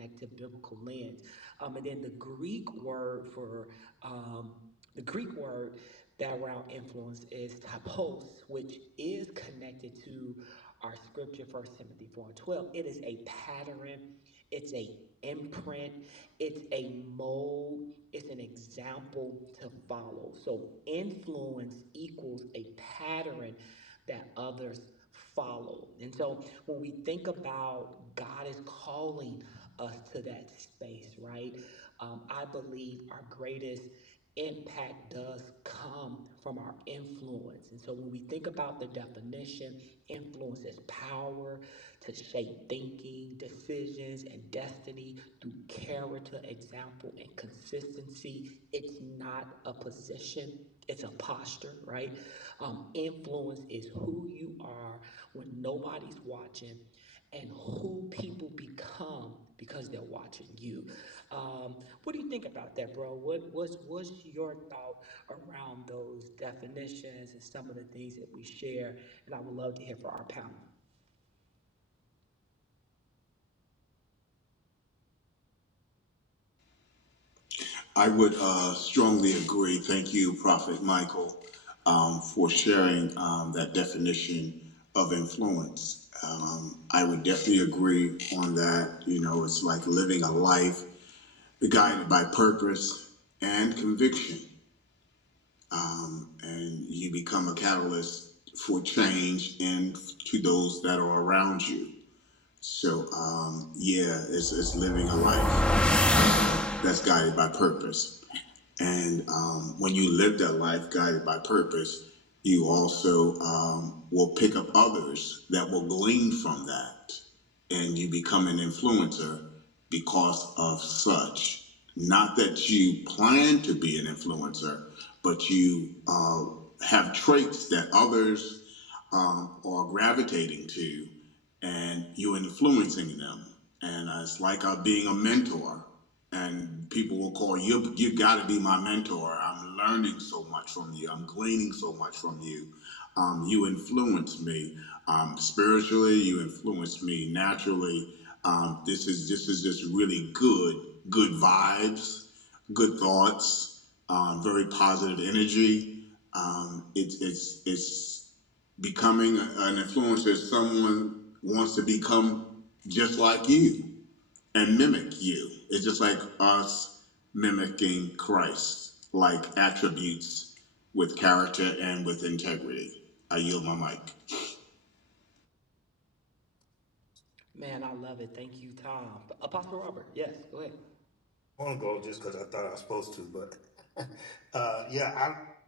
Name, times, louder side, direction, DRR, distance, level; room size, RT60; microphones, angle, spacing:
voice 1, 0.0-4.6 4.9-14.0 14.3-14.9 15.2-17.8 18.1-24.8 25.1-50.5 50.9-70.6 177.5-180.7, right 2 dB, 35° right, 4 dB, 4.4 m, -42 dB
voice 2, 77.5-81.3 81.9-84.5 84.9-90.8 91.6-93.0 93.4-94.4 95.7-98.2 98.6-101.9 102.6-105.6 106.2-108.4 108.8-112.0 112.4-117.2 117.7-119.4 119.9-121.6 122.0-126.5 126.8-131.1 131.6-133.4 133.8-135.8 136.3-152.2 152.7-153.7 154.1-155.9 156.3-158.2 158.8-161.2 161.4-162.5 162.8-163.8 164.5-166.9 167.3-170.5 170.9-172.9 173.3-174.0 174.3-174.5, left 2 dB, 60° left, 2 dB, 3.0 m, -27 dB
sound 1, 104.4-107.2, left 1 dB, 5° left, 1.2 m, -26 dB
voice 3, 181.6-183.6 184.0-185.3, left 2 dB, 25° left, 7 dB, 3.6 m, -35 dB
25.5 x 21.5 x 8.0 m, 0.66 s
head